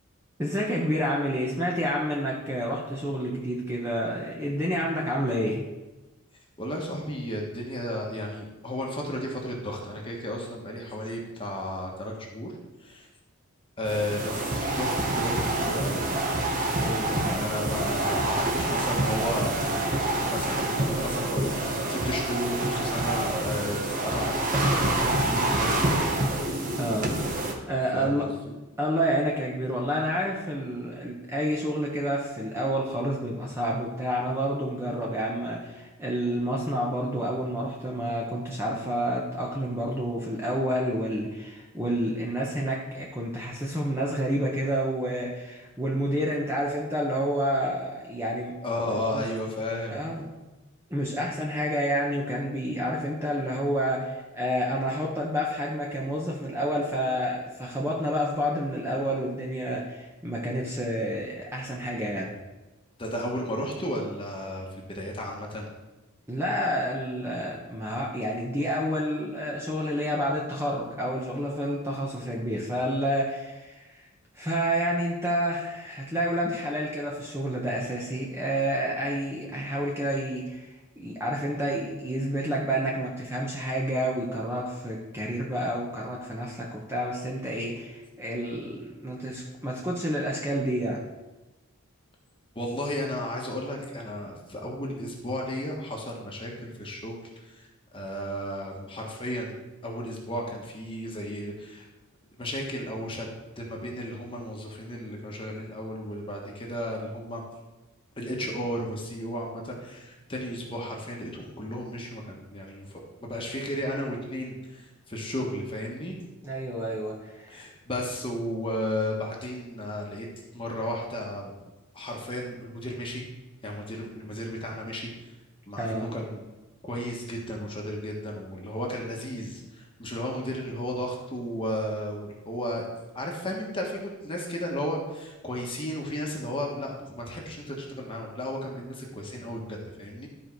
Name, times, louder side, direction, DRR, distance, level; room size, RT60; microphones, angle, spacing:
voice 1, 0.4-5.6 16.8-17.5 26.8-28.2 28.8-48.5 49.1-49.2 49.9-50.3 50.9-62.3 66.3-74.0 74.3-91.0 116.4-117.6 125.8-126.1, equal, 10° right, -3 dB, 1.0 m, -29 dB
voice 2, 6.6-12.5 12.8-13.1 13.8-16.1 17.2-19.6 20.2-24.3 24.6-26.1 27.9-28.6 48.6-50.1 63.0-65.7 92.5-97.7 97.9-101.9 102.4-103.3 103.6-107.4 108.2-112.9 113.2-116.2 117.5-120.3 120.5-121.5 121.9-123.2 123.6-125.1 125.7-126.4 126.9-132.8 133.1-140.3, left 1 dB, 25° left, -1 dB, 1.4 m, -33 dB
sound 1, 13.8-27.5, right 1 dB, 35° right, 1.2 m, -27 dB
13.0 x 4.9 x 4.6 m, 1.1 s
head